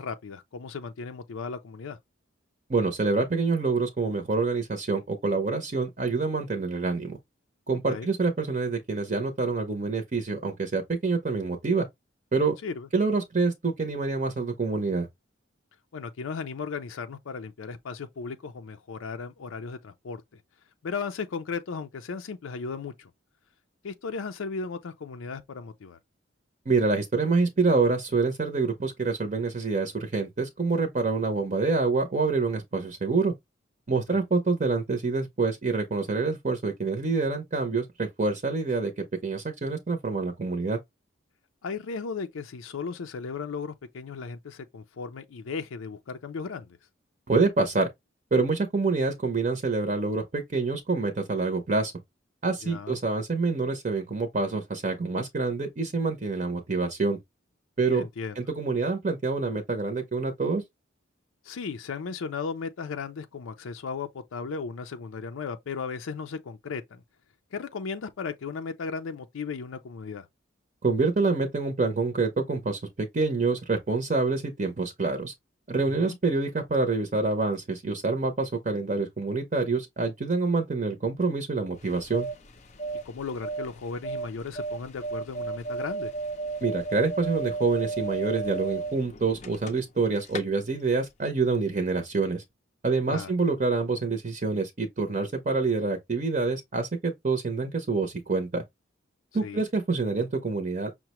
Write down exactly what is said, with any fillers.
rápidas, ¿cómo se mantiene motivada la comunidad? Bueno, celebrar pequeños logros como mejor organización o colaboración ayuda a mantener el ánimo. Compartir Ok, historias personales de quienes ya notaron algún beneficio, aunque sea pequeño, también motiva. Pero, sirve. ¿qué logros crees tú que animaría más a tu comunidad? Bueno, aquí nos anima a organizarnos para limpiar espacios públicos o mejorar am- horarios de transporte. Ver avances concretos, aunque sean simples, ayuda mucho. ¿Qué historias han servido en otras comunidades para motivar? Mira, las historias más inspiradoras suelen ser de grupos que resuelven necesidades urgentes como reparar una bomba de agua o abrir un espacio seguro. Mostrar fotos del antes y después y reconocer el esfuerzo de quienes lideran cambios refuerza la idea de que pequeñas acciones transforman la comunidad. ¿Hay riesgo de que si solo se celebran logros pequeños la gente se conforme y deje de buscar cambios grandes? Puede pasar, pero muchas comunidades combinan celebrar logros pequeños con metas a largo plazo. Así, Ya, los avances menores se ven como pasos hacia algo más grande y se mantiene la motivación. Pero, ¿en tu entiendo. comunidad han planteado una meta grande que una a todos? Sí, se han mencionado metas grandes como acceso a agua potable o una secundaria nueva, pero a veces no se concretan. ¿Qué recomiendas para que una meta grande motive y una comunidad? Convierte la meta en un plan concreto con pasos pequeños, responsables y tiempos claros. Reuniones Ujú. periódicas para revisar avances y usar mapas o calendarios comunitarios ayudan a mantener el compromiso y la motivación. ¿Y cómo lograr que los jóvenes y mayores se pongan de acuerdo en una meta grande? Mira, crear espacios donde jóvenes y mayores dialoguen juntos, usando historias o lluvias de ideas, ayuda a unir generaciones. Además, Claro. involucrar a ambos en decisiones y turnarse para liderar actividades hace que todos sientan que su voz sí cuenta. ¿Tú crees Sí. que funcionaría en tu comunidad?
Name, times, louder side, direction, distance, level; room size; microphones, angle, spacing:
voice 1, 0.0-2.0 7.9-8.1 12.6-12.9 15.9-20.4 20.8-23.1 23.8-26.0 33.9-34.2 41.6-46.7 52.6-53.0 57.9-58.4 61.4-67.0 67.5-70.3 76.0-76.2 83.0-86.1 93.1-93.3 99.4-99.6, left 5 dB, 85° left, 0.5 m, -36 dB
voice 2, 2.7-7.2 7.7-11.9 12.3-12.6 12.9-15.1 26.7-33.3 33.9-40.8 47.3-47.9 48.3-51.9 52.4-57.2 57.8-58.1 58.4-60.6 70.8-75.3 75.7-82.3 86.6-92.4 92.8-98.6 99.3-100.9, right 3 dB, 40° right, 0.6 m, -26 dB
sound 1, 81.8-90.0 90.3-90.4, right 3 dB, 35° left, 0.4 m, -34 dB
5.7 x 2.1 x 2.9 m
head